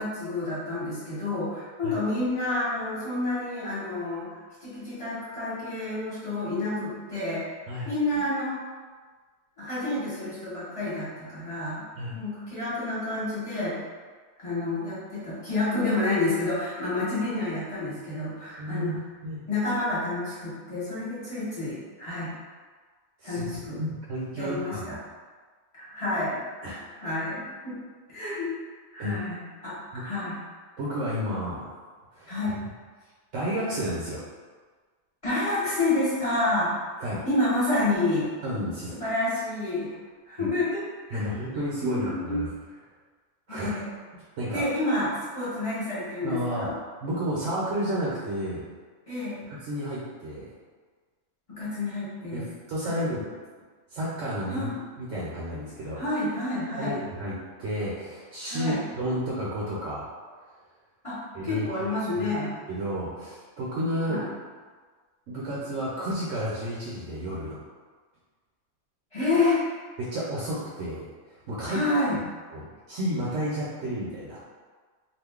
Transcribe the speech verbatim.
つだったんですけど、なんかみんな、あの、そんなに、あの、きちきち体育会系の人いなくって、はい。みんな、あの、初めてする人ばっかりだったから、はい。なんか気楽な感じで、あの、やってた気楽でもないんですけど、ま、真面目にはやったんですけど、あの、うん、うん。仲間が楽しくって、それでついつい、はい、楽しくすごい環やりました。境がはい。はい。え、はい。あ、ぼはい。僕は今、はい。大学生なんですよ。大学生ですか。はい。今まさに、そうなんですよ。素晴らしい。うん。なんかほんとにすごいなと思います。え、なんかえ、今スポーツ何されてるんですか？今は、僕もサークルじゃなくて、ええ、部活に入って部活に入っで、て、フットサル部、サッカーのリーグあ、みたいな感じなんですけど、はいはいそはい。れに入って、週はい。よんとかごとかあ、で結構あり練習ますね。するんですけど、僕のはい。部活はくじからじゅういちじで夜の。へえ、めっちゃ遅くて、もう帰ってくはい。ると日またいじゃってるみたいな。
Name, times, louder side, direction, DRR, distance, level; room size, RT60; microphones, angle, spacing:
voice 1, 0.0-7.4 7.8-8.6 9.6-11.8 12.1-13.8 14.4-18.9 19.5-22.3 23.2-23.8 24.3-24.9 25.7-26.4 27.0-27.8 28.1-28.5 28.9-30.3 32.3-32.6 35.2-36.7 37.2-38.3 39.0-39.9 40.3-40.8 41.1-41.2 41.8-42.4 43.5-44.0 44.5-46.7 49.1-49.5 51.5-52.5 52.8-53.0 54.5-54.7 55.9-57.0 58.5-58.8 61.0-61.2 61.4-62.5 64.1-64.3 69.1-69.6 71.7-72.2, left 2 dB, 25° left, -11 dB, 1.2 m, -29 dB
voice 2, 7.7-8.2 12.0-12.2 18.6-18.9 19.2-19.4 23.2-23.5 23.8-24.9 26.6-26.9 29.0-29.2 29.9-30.0 30.8-31.7 32.1-32.3 33.3-34.2 37.0-37.2 38.4-38.9 40.4-40.5 41.1-42.5 43.5-43.7 44.4-44.6 46.2-46.7 47.0-48.6 49.6-50.5 52.3-53.3 53.9-54.7 55.0-56.0 56.8-60.0 61.3-61.7 62.1-62.3 62.7-64.2 65.3-67.6 70.0-71.0 71.5-71.8 72.5-74.4, equal, 70° right, -6 dB, 1.0 m, -31 dB
2.6 x 2.5 x 3.5 m, 1.5 s
omnidirectional pair, 1.4 m